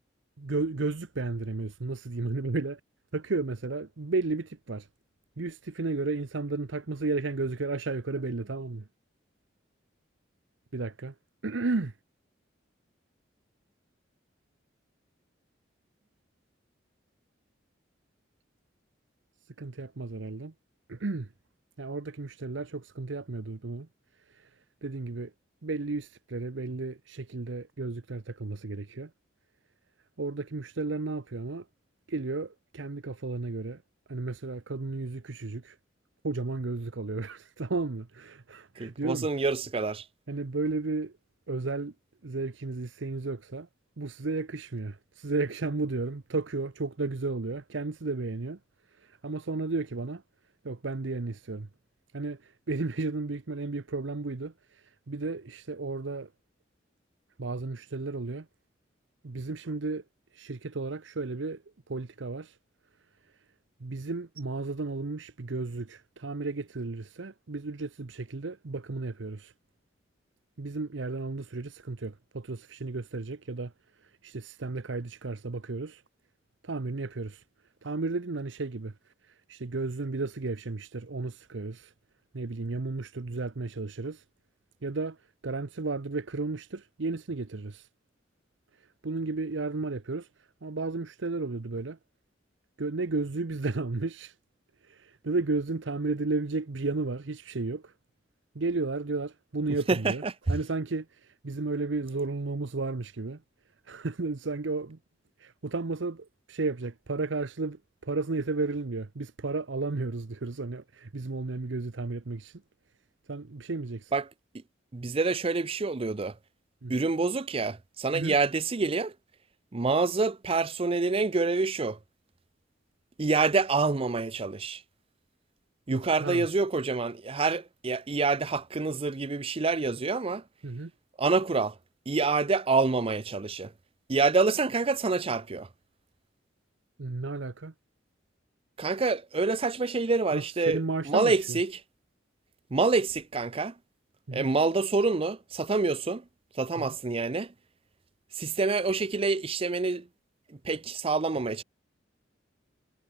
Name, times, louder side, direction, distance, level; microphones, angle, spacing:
voice 1, 0.4-2.8 3.1-4.9 5.4-8.9 10.7-11.1 11.4-11.9 19.6-20.5 20.9-21.3 21.8-23.9 24.3-24.5 24.8-25.3 25.6-29.1 30.2-31.6 32.1-33.8 34.1-35.8 36.2-39.3 40.3-41.1 41.5-41.9 42.2-43.7 44.0-48.6 49.0-50.2 50.6-51.7 52.1-56.3 57.4-58.5 59.2-60.0 60.3-61.6 61.9-62.6 63.8-69.5 70.6-73.7 74.0-76.0 76.6-77.4 77.8-78.9 79.3-81.9 82.3-84.2 84.8-85.2 85.4-87.9 89.0-90.3 90.6-92.0 92.8-94.4 94.8-97.9 98.5-100.2 100.5-103.4 103.9-105.0 105.4-112.6 113.3-114.1 116.8-116.9 118.1-118.4 125.9-126.5 130.6-130.9 137.0-137.7 140.3-141.6 144.3-144.5 146.8-146.9, right 3 dB, 75° right, 0.8 m, -33 dB
voice 2, 38.8-40.0 99.9-100.6 114.1-114.2 114.9-116.3 116.9-119.1 119.7-122.0 123.2-124.8 125.9-130.4 131.2-131.7 132.1-133.7 134.1-135.7 138.8-140.8 141.1-141.8 142.7-143.7 144.3-146.2 146.6-147.5 148.4-150.1 150.6-151.6, right 3 dB, 30° right, 0.5 m, -27 dB
head